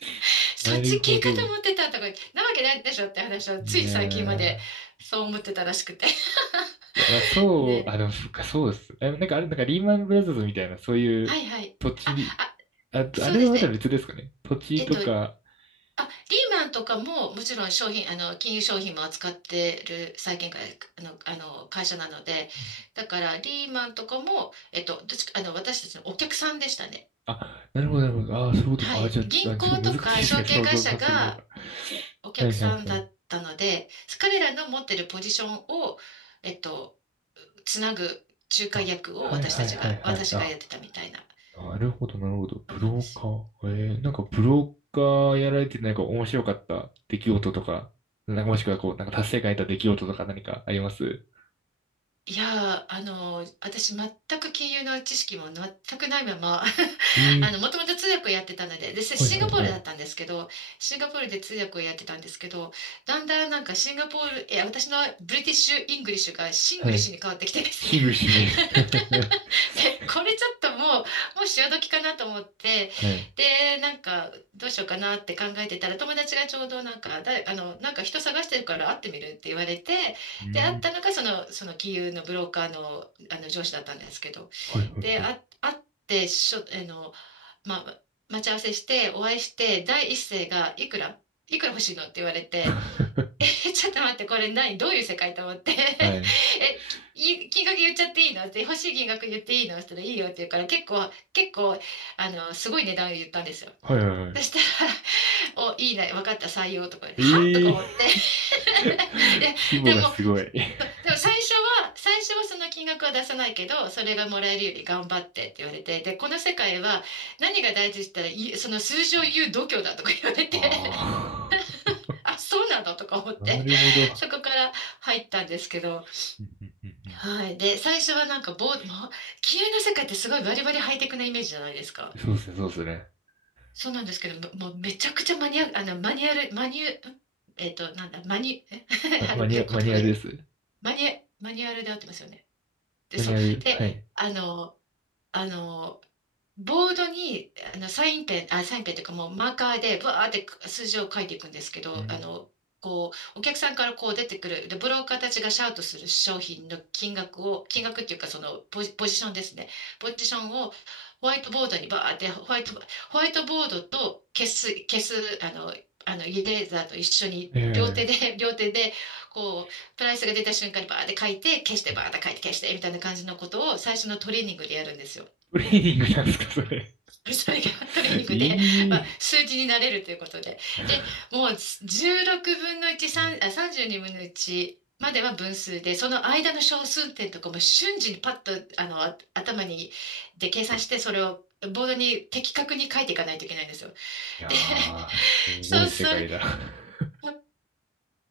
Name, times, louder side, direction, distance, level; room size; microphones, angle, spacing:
voice 1, 0.0-7.9 11.3-11.7 12.2-12.5 13.1-13.6 14.8-15.1 16.0-27.0 28.8-31.3 32.3-33.0 33.3-36.9 37.4-38.1 38.5-41.2 42.7-43.2 52.3-69.0 69.3-85.3 85.6-85.7 86.1-87.8 88.3-91.1 91.5-92.7 93.4-103.7 104.3-108.9 109.2-110.3 111.0-121.0 121.5-126.4 127.1-132.1 133.8-137.1 137.6-140.0 140.8-141.1 141.4-142.3 143.1-144.7 145.3-145.9 146.6-152.4 152.8-165.8 166.1-167.5 167.7-175.2 177.3-184.7 185.0-189.1 189.4-191.3 191.6-196.4 197.2-197.3, right 4 dB, 75° right, 1.8 m, -27 dB
voice 2, 0.7-1.5 3.6-4.5 7.0-11.3 11.8-12.3 12.9-15.3 27.3-31.3 31.6-32.1 32.4-33.0 38.7-38.8 39.2-40.5 41.5-44.7 44.9-47.9 48.3-51.2 57.2-57.5 59.2-59.7 64.2-64.4 66.8-67.0 67.8-69.3 69.5-70.1 73.0-73.2 80.4-80.8 84.7-85.0 92.6-93.2 96.0-96.3 96.8-97.0 103.8-104.4 107.2-108.1 108.7-111.1 120.5-121.5 123.4-124.2 126.0-127.2 128.8-128.9 132.1-133.1 139.3-140.4 143.2-143.9 148.6-148.7 151.9-152.2 167.5-168.0 169.6-169.8 175.5-176.9 177.9-179.1 180.8-181.2 194.4-197.1, right 2 dB, 30° right, 0.5 m, -26 dB
6.5 x 6.0 x 2.7 m
head